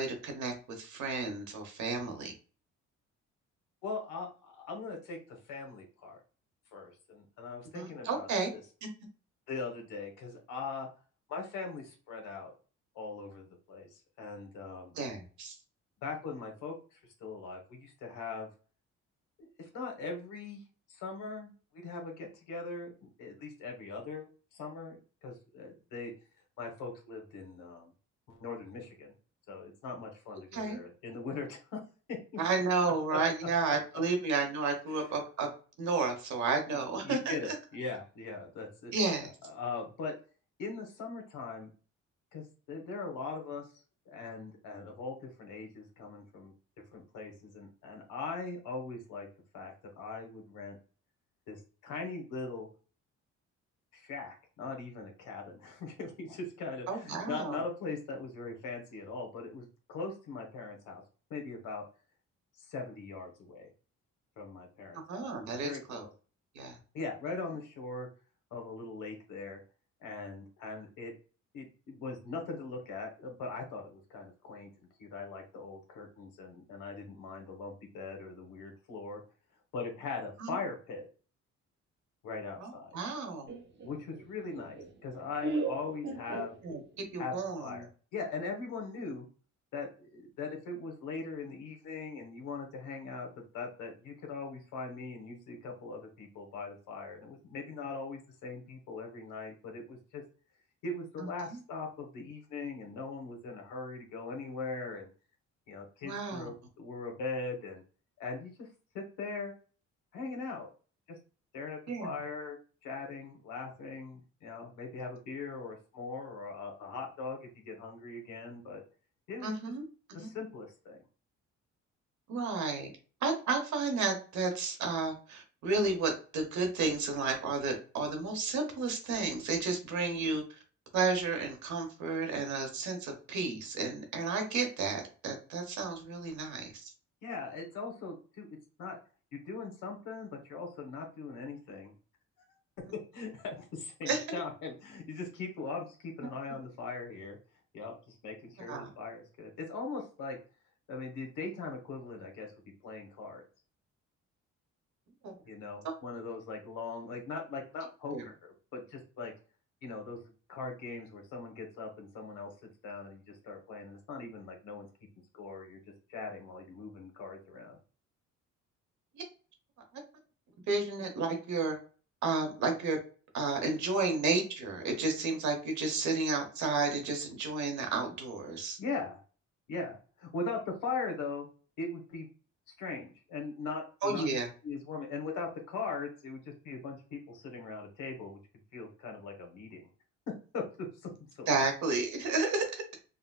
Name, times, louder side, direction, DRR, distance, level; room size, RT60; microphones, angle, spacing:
voice 1, 0.0-2.3 7.7-8.5 8.8-8.9 14.9-15.6 30.5-30.8 32.4-35.5 35.8-37.6 38.9-39.4 56.9-57.6 65.1-66.0 66.5-66.8 80.4-80.6 82.6-83.5 86.6-87.9 101.2-101.6 106.0-106.5 111.9-112.1 119.4-119.8 120.2-120.3 122.3-122.9 123.2-130.6 130.9-136.9 144.1-144.2 148.7-148.9 155.2-155.3 158.1-158.3 169.1-169.2 169.9-170.0 170.7-171.8 172.2-173.0 173.3-178.8 184.0-184.5 191.5-192.8, right 4 dB, 70° right, 4 dB, 1.0 m, -32 dB
voice 2, 3.8-6.2 6.7-8.6 9.5-10.9 11.3-12.5 12.9-14.9 16.0-18.5 19.6-20.6 20.9-26.1 26.6-27.9 28.3-29.1 29.5-31.8 32.1-32.4 33.1-33.2 36.7-38.9 39.4-40.1 40.6-41.7 42.3-43.7 44.1-46.5 46.9-49.3 49.5-50.8 51.5-52.7 53.9-61.0 61.3-61.8 62.6-63.7 64.4-66.1 66.9-68.1 68.5-69.6 70.0-71.1 71.5-74.7 75.0-79.2 79.7-81.1 82.2-83.0 83.8-86.5 87.2-89.3 89.7-100.2 100.8-105.1 105.7-107.8 108.2-108.7 108.9-109.5 110.1-110.7 111.1-111.2 111.5-118.8 119.3-119.5 120.1-121.0 137.2-139.0 139.3-141.9 142.9-147.4 147.7-150.4 150.9-152.5 152.8-153.4 155.5-159.3 159.8-160.2 160.5-164.9 165.3-165.8 166.1-167.8 178.8-179.2 179.7-181.5 181.8-182.3 182.8-184.4 184.6-188.4 188.7-189.8 190.5-191.6, left 4 dB, 90° left, 2 dB, 1.0 m, -40 dB
Laughter, 83.5-87.1, right 3 dB, 40° right, 0.7 m, -38 dB
3.7 x 2.1 x 2.2 m, 0.37 s
cardioid pair, 90°, 30 cm